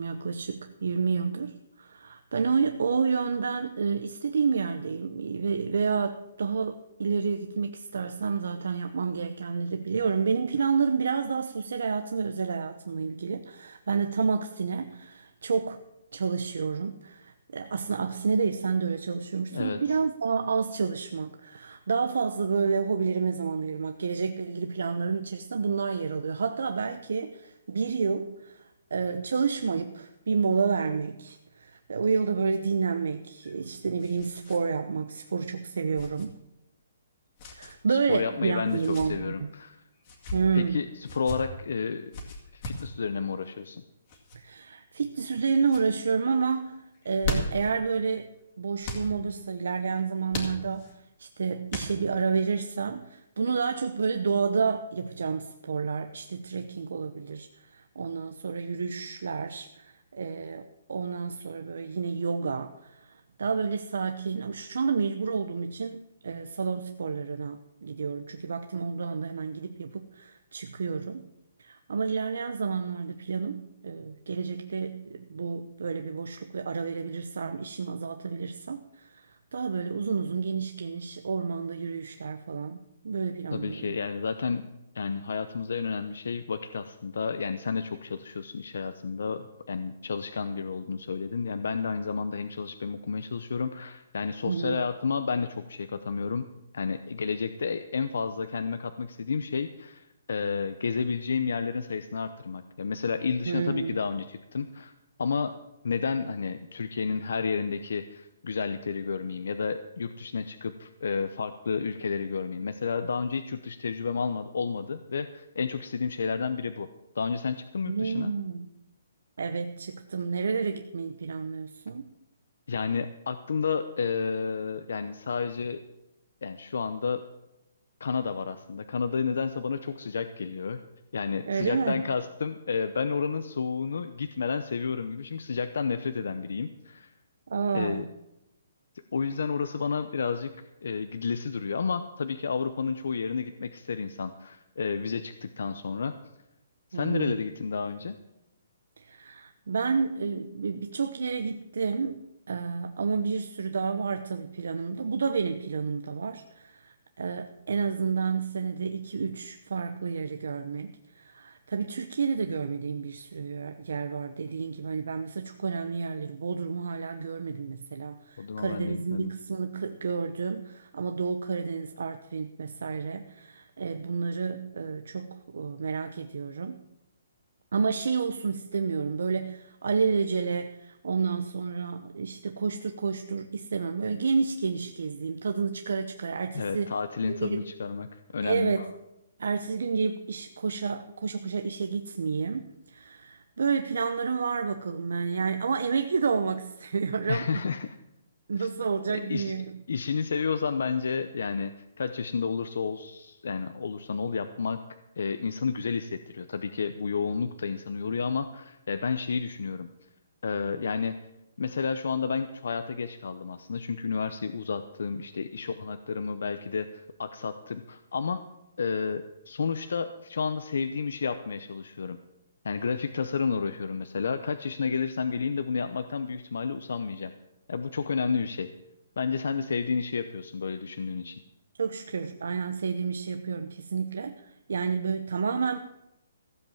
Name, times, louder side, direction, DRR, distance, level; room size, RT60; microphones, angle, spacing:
voice 1, 0.0-15.8 16.1-36.3 37.5-39.5 40.3-40.8 44.3-48.3 48.6-71.3 71.6-82.8 83.0-84.0 94.5-94.8 103.5-104.0 117.8-118.7 119.4-122.1 131.5-132.0 137.5-138.1 146.9-147.4 149.0-176.8 177.7-186.9 187.2-187.7 188.4-188.9 189.4-197.7 198.5-199.8 231.8-235.8, right 5 dB, 70° right, 8 dB, 0.8 m, -30 dB
voice 2, 19.5-20.0 37.9-39.8 40.5-42.1 42.5-43.8 83.5-84.7 84.9-96.5 96.7-104.9 105.2-105.5 105.8-116.9 117.1-118.3 122.7-125.8 126.4-127.2 128.0-130.8 131.1-137.1 137.7-138.1 139.1-140.5 140.8-146.1 146.9-148.2 168.4-169.3 186.5-188.9 197.3-197.9 198.6-198.7 199.1-199.5 199.9-204.8 205.2-209.9 210.4-211.1 211.6-218.4 218.8-222.2 222.6-227.3 227.7-228.7 229.2-231.4, left 5 dB, 70° left, 9 dB, 0.8 m, -31 dB
sound 1, 33.3-34.6 34.9-35.0 35.9-36.3 37.4-37.7 38.7-39.1 40.0-40.4 41.0-41.4 42.1-42.9 44.1-44.4 45.0-45.4 45.6-45.9 46.9-47.7 48.8-49.1 50.3-50.9 51.7-52.2, left 2 dB, 25° left, 2.2 m, -36 dB
15.5 x 7.9 x 7.2 m, 0.89 s
hypercardioid pair, 175°, 0 cm